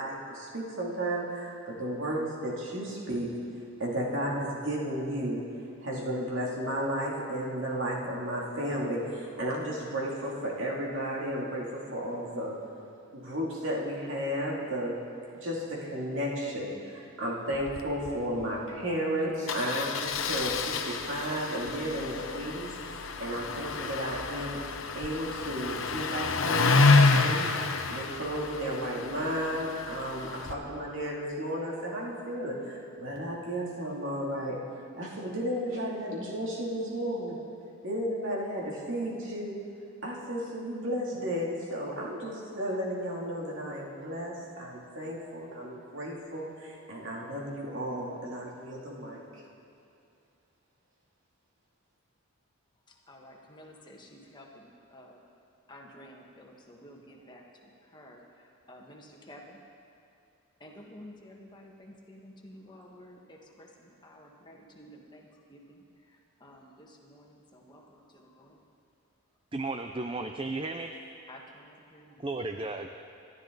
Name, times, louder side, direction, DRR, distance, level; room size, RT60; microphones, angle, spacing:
voice 1, 0.0-3.3 3.8-5.4 5.8-12.6 13.1-15.0 15.4-24.6 24.9-27.5 27.9-34.6 35.0-37.4 37.8-39.6 40.0-49.2, equal, 55° right, -3 dB, 2.8 m, -33 dB
Engine starting, 17.5-17.8 18.1-18.2 18.4-18.6 19.5-30.5, left 3 dB, 60° left, 0.9 m, -28 dB
voice 2, 52.9-55.2 55.7-59.6 60.6-68.6 71.3-72.3, equal, 20° left, -1 dB, 1.5 m, -52 dB
voice 3, 69.5-70.9 72.2-72.9, right 2 dB, 25° right, 6 dB, 0.5 m, -34 dB
28.0 x 12.5 x 4.0 m, 2.6 s
head